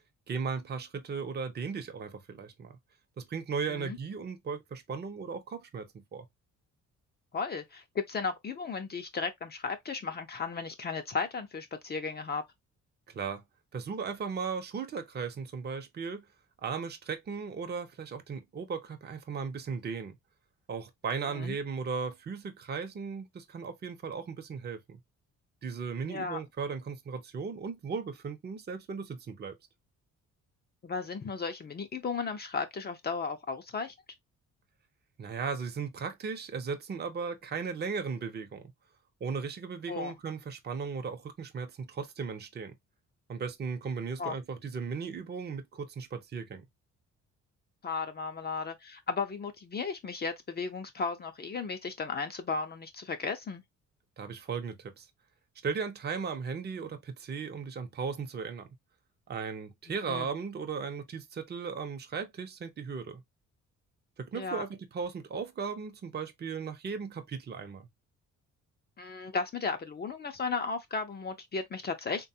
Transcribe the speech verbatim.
Geh mal 'n paar Schritte oder dehn dich auch einfach vielleicht mal. Das bringt neue Mhm. Energie und beugt Verspannung oder auch Kopfschmerzen vor. Toll. Gibt es denn auch Übungen, die ich direkt am Schreibtisch machen kann, wenn ich keine Zeit dann für Spaziergänge habe? Klar, versuche einfach mal Schulterkreisen zum Beispiel, Arme strecken oder vielleicht auch den Oberkörper einfach mal 'n bisschen dehnen. Auch Beine Mhm. anheben oder Füße kreisen, das kann auf jeden Fall auch 'n bisschen helfen. Diese Ja, Mini-Übungen fördern Konzentration und Wohlbefinden, selbst wenn du sitzen bleibst. aber sind nur solche Mini-Übungen am Schreibtisch auf Dauer auch ausreichend? Na ja, sie sind praktisch, ersetzen aber keine längeren Bewegungen. Ohne richtige Oh, Bewegungen können Verspannungen oder auch Rückenschmerzen trotzdem entstehen. Am besten kombinierst du oh, einfach diese Mini-Übungen mit kurzen Spaziergängen. schade Marmelade. Aber wie motiviere ich mich jetzt, Bewegungspausen auch regelmäßig dann einzubauen und nicht zu vergessen? Da habe ich folgende Tipps. Stell dir einen Timer am Handy oder P C, um dich an Pausen zu erinnern. Ein Mhm. Teraabend oder ein Notizzettel am Schreibtisch senkt die Hürde. Verknüpfe Ja. einfach die Pausen mit Aufgaben, zum Beispiel nach jedem Kapitel einmal. Mm, Das mit der Belohnung nach so einer Aufgabe motiviert mich tatsächlich.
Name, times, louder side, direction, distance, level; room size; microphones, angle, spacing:
voice 1, 0.3-2.8 3.2-6.3 13.1-13.4 13.7-16.2 16.6-20.2 20.7-25.0 25.6-29.6 35.2-38.7 39.2-42.7 43.3-46.6 54.2-55.1 55.6-58.7 59.3-63.2 64.2-67.9, right 5 dB, 35° right, 0.6 m, -36 dB
voice 2, 7.3-12.4 21.3-21.5 26.1-26.4 30.8-33.9 39.9-40.2 44.2-44.4 47.8-53.6 60.0-60.3 64.3-64.6 69.0-72.3, left 4 dB, 35° left, 0.5 m, -35 dB
3.2 x 2.3 x 2.6 m
cardioid pair, 90°, 30 cm